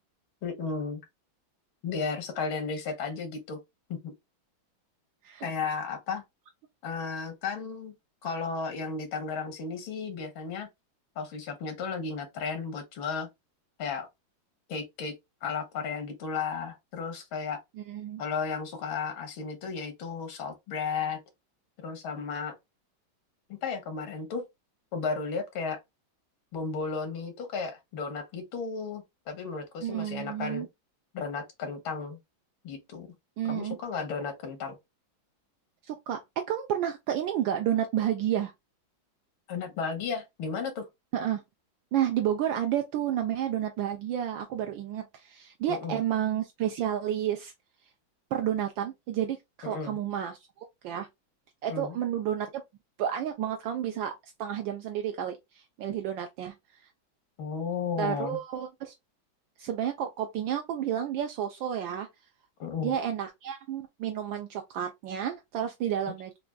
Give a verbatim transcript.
Mhm. Biar sekalian riset aja gitu. Kayak apa, eee, kan kalau yang di Tangerang sini sih biasanya coffee shop-nya tuh lagi ngetren buat jual kayak cake-cake ala Korea gitulah. Terus kayak Mhm. kalau yang suka asin itu ya itu salt bread, terus sama apa ya kemarin tuh aku baru lihat kayak bomboloni itu kayak donat gitu, tapi menurutku sih masih enakan Mmm. donat kentang gitu. Kamu Mhm. suka nggak donat kentang? Suka. Eh, kamu pernah ke ini nggak, Donat Bahagia? Donat Bahagia, di mana tuh? Heeh. Nah, di Bogor ada tuh namanya Donat Bahagia. Aku baru inget. Dia Mhm, emang spesialis perdonatan. Jadi kalau kamu mhm, masuk ya, itu mmm, menu donatnya banyak banget. Kamu bisa setengah jam sendiri kali milih donatnya. oh, Terus sebenarnya kok kopinya aku bilang dia soso ya. Dia mhm, enaknya minuman coklatnya, terus di dalamnya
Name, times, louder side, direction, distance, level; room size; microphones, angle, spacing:
voice 1, 0.4-1.0 1.8-3.6 3.9-4.1 5.4-6.2 6.8-7.9 8.2-10.7 11.2-13.3 13.8-14.1 14.7-15.1 15.4-17.6 18.2-21.2 21.8-22.6 23.5-24.4 24.9-25.8 26.5-30.7 31.1-32.2 32.6-33.1 33.5-34.8 39.5-40.9 45.7-46.0 49.6-50.0 51.7-52.0 57.4-58.4 62.6-62.9, left 5 dB, 85° left, 1.9 m, -34 dB
voice 2, 17.8-18.2 29.8-30.7 33.4-33.8 35.8-36.2 36.5-38.5 41.1-41.4 41.9-47.5 48.3-50.4 50.8-51.1 51.6-52.6 53.0-54.1 54.4-56.5 58.0-58.9 59.6-62.1 62.8-66.4, right 10 dB, 75° right, 1.3 m, -31 dB
5.9 x 2.5 x 2.2 m
omnidirectional pair, 2.2 m